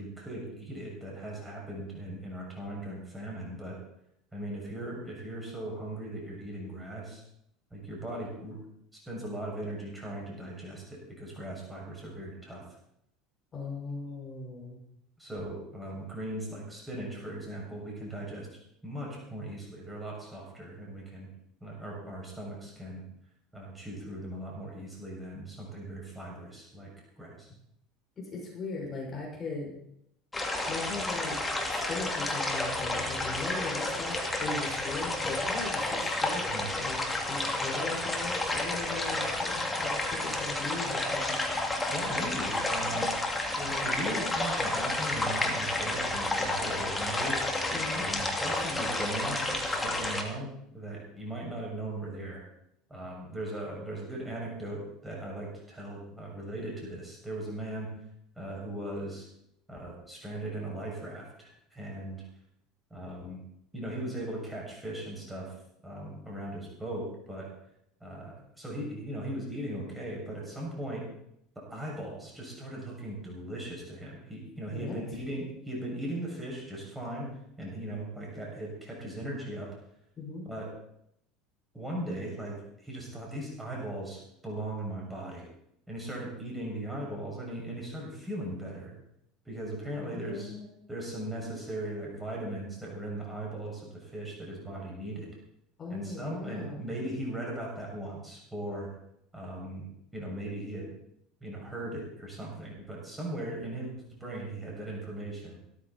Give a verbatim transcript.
you could eat it. That has happened in, in our time during famine. But I mean, if you're if you're so hungry that you're eating grass, like your body spends a lot of energy trying to digest it because grass fibers are very tough. Oh. So um, greens like spinach, for example, we can digest much more easily. They're a lot softer, and we can like our our stomachs can uh, chew through them a lot more easily than something very fibrous like grass. It's it's weird. Like I could. That you might not have known were there. Um, there's a there's a good anecdote that I like to tell uh, related to this. There was a man uh, who was uh, stranded in a life raft, and um, you know he was able to catch fish and stuff um, around his boat, but uh, so he you know he was eating okay. But at some point, the eyeballs just started looking delicious to him. He you know he had been eating he had been eating the fish just fine, and you know like that had kept his energy up. Mm-hmm. But one day, like he just thought, these eyeballs belong in my body, and he started eating the eyeballs, and he and he started feeling better because apparently there's there's some necessary like vitamins that were in the eyeballs of the fish that his body needed, oh, and some wow. and maybe he read about that once, or um, you know maybe he had you know heard it or something, but somewhere in his brain he had that information.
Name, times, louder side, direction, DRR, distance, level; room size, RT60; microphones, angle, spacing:
voice 1, 0.0-3.8 4.3-7.2 7.7-8.6 9.0-12.6 15.2-18.5 18.8-21.3 21.6-23.0 23.5-26.9 27.2-27.5 36.5-36.7 41.9-43.1 43.5-47.6 47.9-52.4 52.9-57.9 58.4-59.3 59.7-62.2 62.9-63.4 63.7-65.5 65.8-67.5 68.0-71.0 71.5-77.3 77.6-79.7 80.5-80.7 81.7-85.5 85.9-88.9 89.4-90.5 90.9-95.3 95.9-98.9 99.3-99.8 100.1-100.9 101.4-105.6, right 1 dB, 10° right, -2 dB, 6.9 m, -38 dB
voice 2, 13.5-14.8 28.2-29.7 30.7-41.4 47.7-48.0 74.7-75.0 80.2-80.4 90.0-90.7 95.8-96.9, left 3 dB, 30° left, -2 dB, 6.7 m, -39 dB
sound 1, 30.3-50.2, left 2 dB, 15° left, 3.0 m, -31 dB
17.0 x 13.5 x 4.4 m, 0.75 s
figure-of-eight pair, 70°, 0 cm